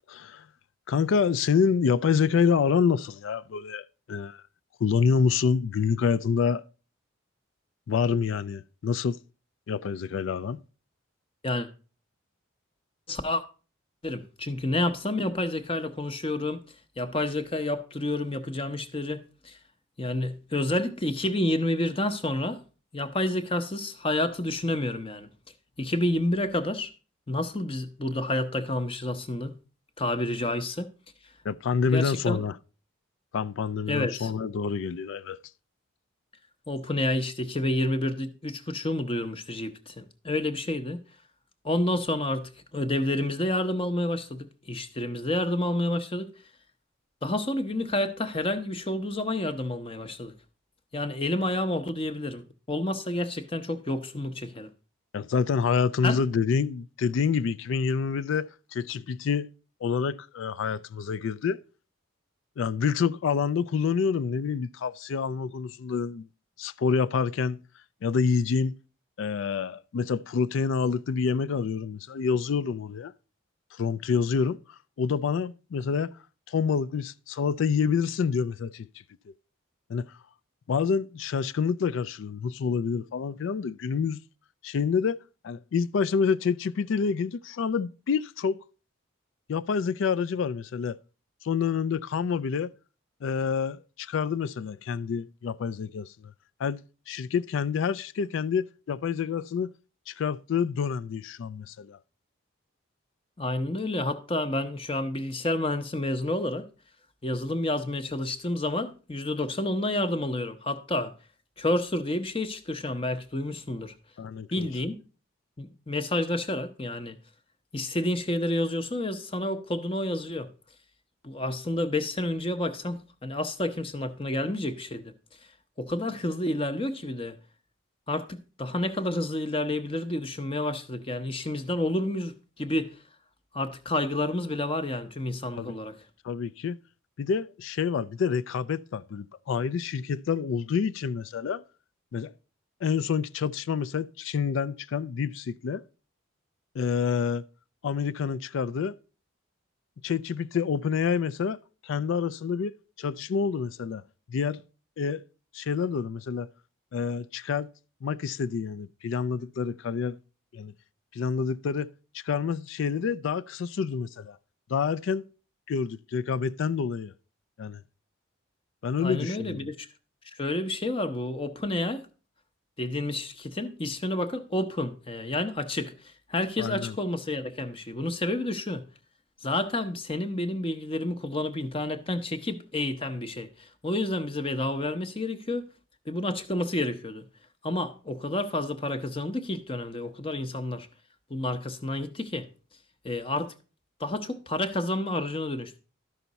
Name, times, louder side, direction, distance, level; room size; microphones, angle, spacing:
voice 1, 0.1-0.5 0.9-4.4 4.8-6.6 7.9-9.2 9.7-10.6 31.4-32.5 33.3-35.4 55.1-59.5 59.8-61.6 62.6-66.3 66.6-67.6 68.0-68.8 69.2-73.1 73.7-74.6 75.0-76.1 76.5-78.9 79.9-80.1 80.7-84.2 84.6-85.2 85.4-88.6 89.5-91.0 91.4-92.7 93.2-96.3 96.6-99.7 100.1-102.0 114.2-114.7 135.5-135.8 136.2-136.8 137.2-141.6 142.1-142.3 142.8-145.8 146.7-147.4 147.8-149.0 150.0-151.6 151.8-154.0 154.3-154.6 155.0-155.2 155.5-156.5 156.9-157.7 158.0-160.2 160.5-160.7 161.1-161.9 162.1-164.4 164.7-165.2 165.7-167.1 167.6-167.8 168.8-169.7 176.6-176.9, left 6 dB, 65° left, 0.3 m, -27 dB
voice 2, 13.1-13.4 14.0-16.6 17.0-19.6 20.0-22.6 22.9-25.3 25.8-26.9 27.3-29.5 30.0-30.9 31.9-32.4 33.9-34.3 36.7-41.0 41.6-46.3 47.2-50.3 50.9-54.7 56.0-56.2 103.4-106.7 107.2-111.1 111.6-113.9 114.5-115.0 115.6-117.2 117.7-120.5 121.2-125.1 125.8-127.4 128.1-133.0 133.5-135.9 169.0-169.9 170.3-172.0 172.8-178.8 179.4-185.7 186.1-187.2 187.6-190.9 191.3-192.5 193.0-193.5 194.0-195.8, left 1 dB, 25° left, 0.7 m, -29 dB
12.0 x 5.7 x 4.0 m
head